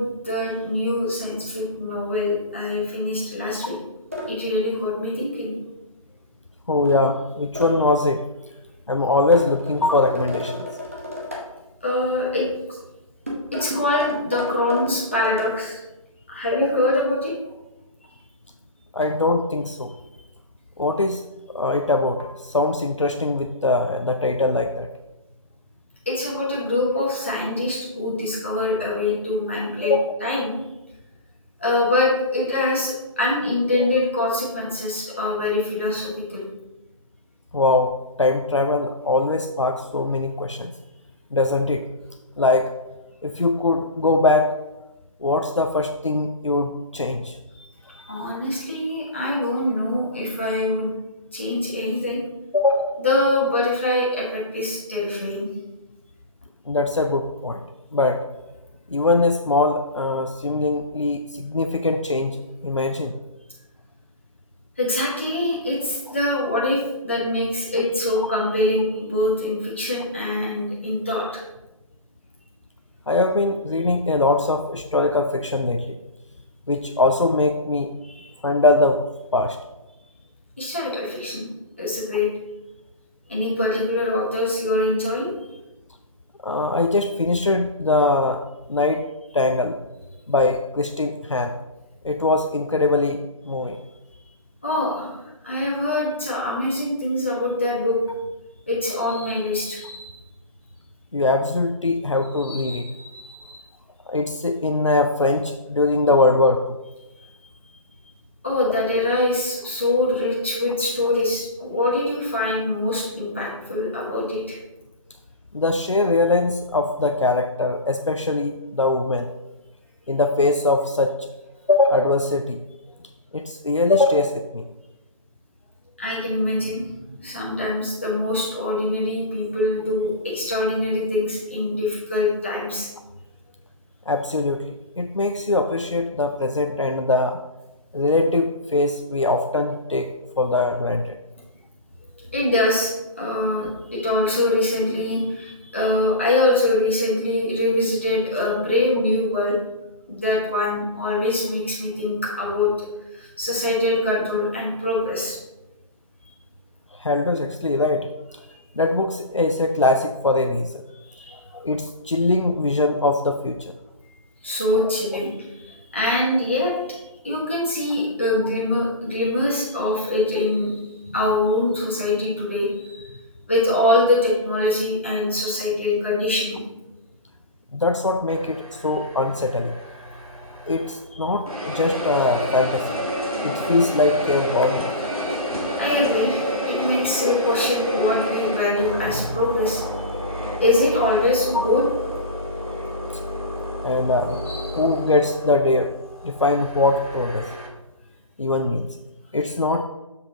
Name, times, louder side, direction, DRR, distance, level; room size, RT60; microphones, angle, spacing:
voice 1, 0.0-3.7 4.3-5.5 11.8-12.5 13.5-15.8 16.3-17.3 26.0-29.9 30.2-30.5 31.6-36.4 47.5-50.9 51.3-52.2 53.0-55.5 64.8-71.4 78.0-78.3 80.6-81.5 81.8-82.3 83.3-85.3 94.6-95.2 95.4-98.0 98.7-100.2 102.4-103.6 108.4-114.6 126.0-132.9 142.3-149.6 150.1-152.7 153.1-155.4 161.1-161.4 164.4-167.0 167.2-170.8 171.1-173.1 173.5-176.6 185.8-190.2 190.6-191.8 194.5-194.8, left 2 dB, 20° left, -5 dB, 1.4 m, -23 dB
sound 1, 4.1-4.3 6.8-7.1 7.5-7.8 9.3-11.4 13.3-15.5, left 1 dB, 25° right, 1.0 m, -31 dB
voice 2, 6.7-8.2 8.9-10.7 16.5-16.7 18.9-19.9 20.8-21.2 21.5-24.9 29.8-30.1 37.5-40.7 41.3-41.8 42.4-42.7 43.2-44.6 45.2-47.4 52.5-53.0 56.7-57.6 57.9-58.2 58.9-62.4 62.6-63.1 73.1-75.9 76.7-77.9 78.4-79.0 79.3-79.6 86.4-88.4 88.7-89.0 89.3-89.8 90.3-91.5 92.0-93.2 93.4-93.8 101.1-102.9 104.1-106.8 115.5-119.3 120.1-121.3 121.7-122.6 123.3-124.6 134.1-134.6 135.0-137.4 137.9-140.1 140.4-141.2 157.0-158.1 158.8-160.8 161.5-163.7 164.7-165.2 177.7-179.7 180.7-183.0 183.4-184.9 187.3-187.4 191.5-191.7 193.8-194.4 194.8-196.0 196.2-197.5 198.4-198.9 199.3-199.8, left 2 dB, 60° left, 5 dB, 0.5 m, -21 dB
sound 2, 178.3-181.1 181.5-197.7, left 1 dB, 85° right, 2.2 m, -30 dB
7.1 x 5.8 x 3.8 m, 0.99 s
figure-of-eight pair, 170°, 18 cm